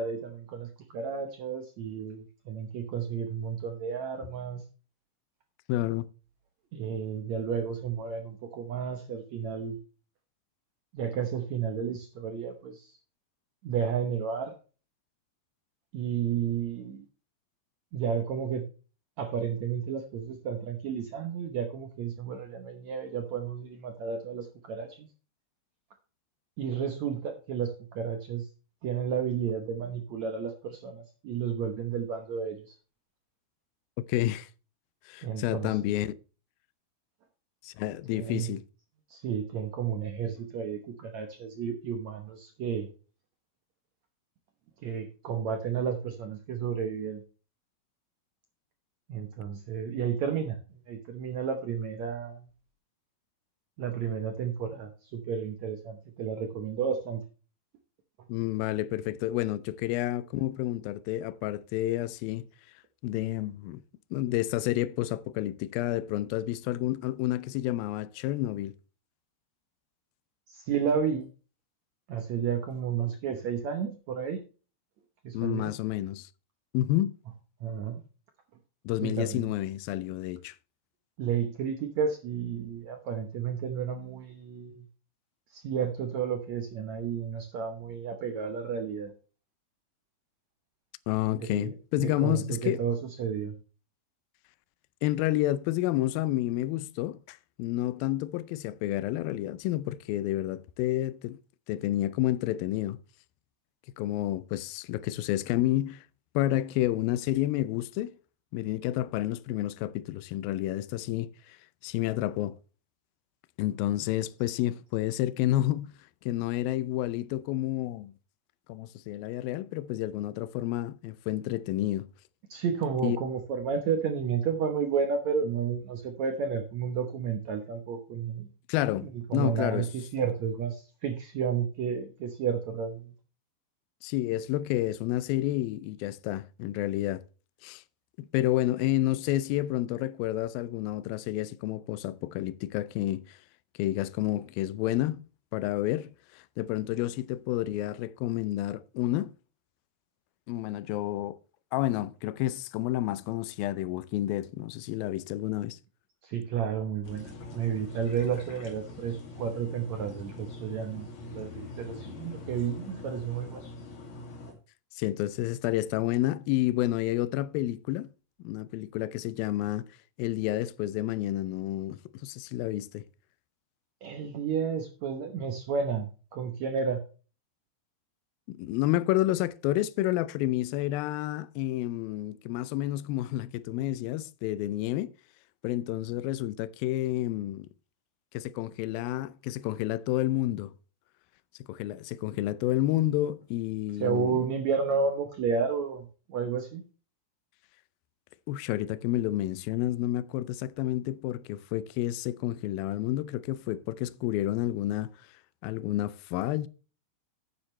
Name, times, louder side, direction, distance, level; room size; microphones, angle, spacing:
voice 1, 0.0-4.6 6.7-9.8 10.9-12.9 13.6-14.6 15.9-17.0 17.9-18.6 19.2-25.1 26.6-28.5 28.8-32.7 35.2-36.0 38.1-38.5 39.1-42.9 44.8-47.2 49.1-50.6 50.9-52.5 53.8-57.2 70.5-71.3 72.1-74.4 75.2-75.7 77.6-78.0 79.0-79.5 81.2-84.9 85.5-89.1 91.3-93.5 122.5-128.5 129.0-133.1 156.2-163.7 174.0-177.0 194.0-196.8, right 7 dB, 75° right, 1.6 m, -32 dB
voice 2, 5.7-6.1 34.0-34.5 35.1-36.1 37.6-38.6 58.3-62.5 63.0-63.8 64.1-68.7 75.3-76.3 76.7-77.1 78.9-80.6 91.1-92.8 95.0-101.4 101.7-103.0 104.0-106.0 106.3-108.2 108.5-111.6 111.8-112.6 113.6-115.9 116.3-118.1 118.7-122.1 123.0-123.2 128.7-129.1 129.3-129.9 134.0-137.2 137.6-137.8 138.2-143.4 143.8-145.2 145.5-149.3 150.5-151.4 151.7-155.8 165.0-168.1 168.4-169.9 170.2-173.0 178.5-185.1 185.6-187.7 188.3-190.7 191.7-194.4 198.5-205.1 205.6-206.7, left 15 dB, 80° left, 2.2 m, -30 dB
water faucet, 157.0-164.5, left 2 dB, 50° left, 3.4 m, -43 dB
10.0 x 9.7 x 3.2 m
omnidirectional pair, 4.8 m